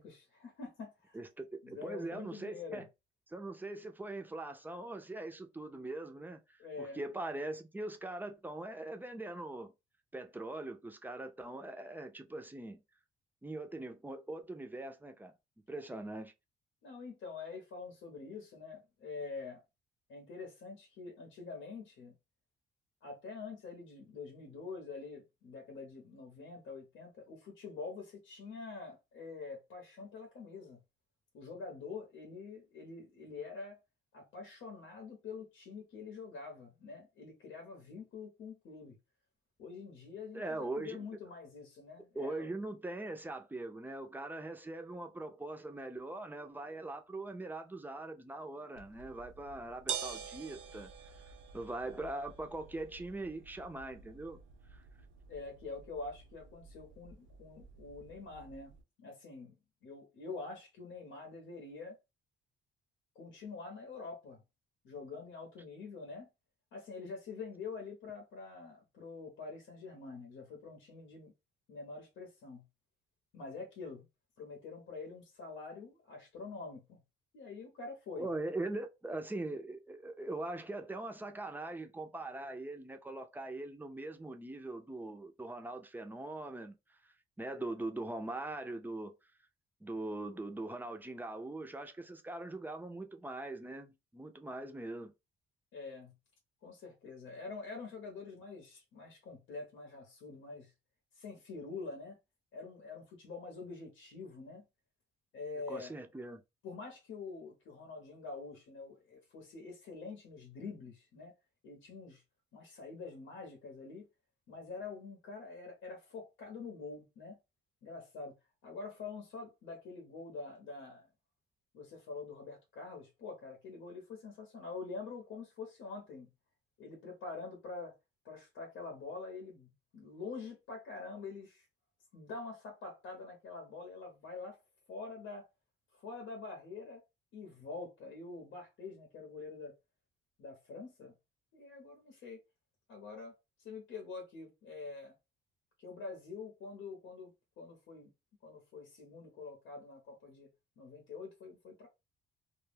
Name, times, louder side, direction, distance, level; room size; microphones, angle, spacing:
voice 1, 0.0-1.2 1.6-2.8 6.6-7.0 16.8-19.6 20.1-22.1 23.0-30.8 31.3-33.8 34.1-39.0 39.6-42.5 55.3-58.7 59.0-59.5 59.8-62.0 63.1-64.4 64.8-66.3 66.7-71.3 71.7-72.6 73.3-74.0 74.4-77.0 77.3-78.3 95.7-96.1 96.6-100.7 101.1-102.2 102.5-104.6 105.3-105.9 106.6-111.3 111.6-112.2 112.5-114.1 114.5-117.4 117.8-118.3 118.6-121.1 121.7-126.3 126.8-127.9 128.2-131.6 132.1-134.6 134.9-135.4 135.9-137.0 137.3-139.7 140.4-141.1 141.5-142.4 142.9-143.3 143.6-145.1 145.8-147.3 147.6-148.1 148.4-150.5 150.8-151.9, left 4 dB, 80° left, 0.8 m, -46 dB
voice 2, 1.1-2.9 3.3-9.7 10.1-12.8 13.4-15.3 15.7-16.3 40.3-41.1 42.1-51.1 51.5-54.4 54.7-54.8 78.2-86.8 87.0-89.1 89.8-95.1 105.7-106.4, right 2 dB, 10° right, 0.5 m, -42 dB
sound 1, 48.8-58.8, right 7 dB, 65° right, 0.6 m, -47 dB
2.2 x 2.0 x 3.2 m
cardioid pair, 90°, 20 cm